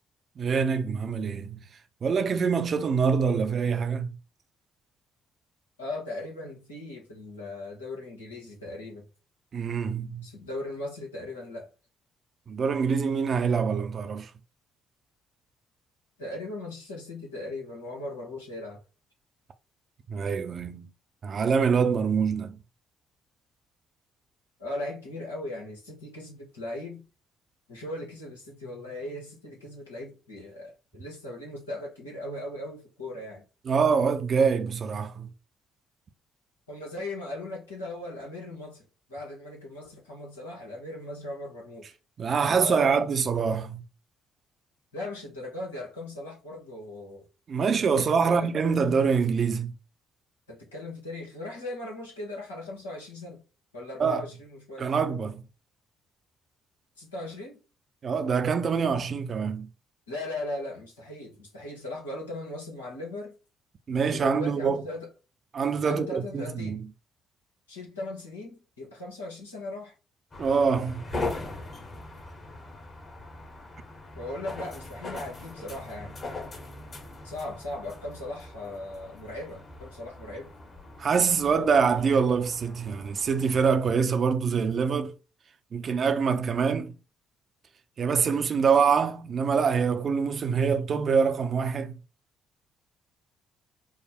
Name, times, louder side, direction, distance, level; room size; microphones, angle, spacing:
voice 1, 0.4-1.7 2.0-4.2 9.5-10.3 12.5-14.3 20.1-20.9 21.2-22.6 33.7-35.3 42.2-43.8 47.5-49.7 54.0-54.2 54.8-55.4 58.0-59.7 63.9-64.8 65.5-66.9 70.4-71.2 81.0-85.1 85.7-86.9 88.0-92.0, right 6 dB, 45° right, 0.6 m, -25 dB
voice 2, 5.8-9.1 10.2-11.7 16.2-18.8 24.6-27.0 27.7-33.4 36.7-41.9 42.5-43.0 44.9-47.3 48.0-48.5 50.5-53.4 53.7-54.9 57.0-57.6 60.1-63.4 64.1-65.1 65.8-66.8 67.7-69.9 74.1-76.2 77.2-80.5, left 2 dB, 85° left, 1.3 m, -38 dB
sound 1, 70.3-83.7, left 2 dB, 40° left, 1.7 m, -40 dB
4.9 x 2.2 x 4.3 m
figure-of-eight pair, 45°, 0 cm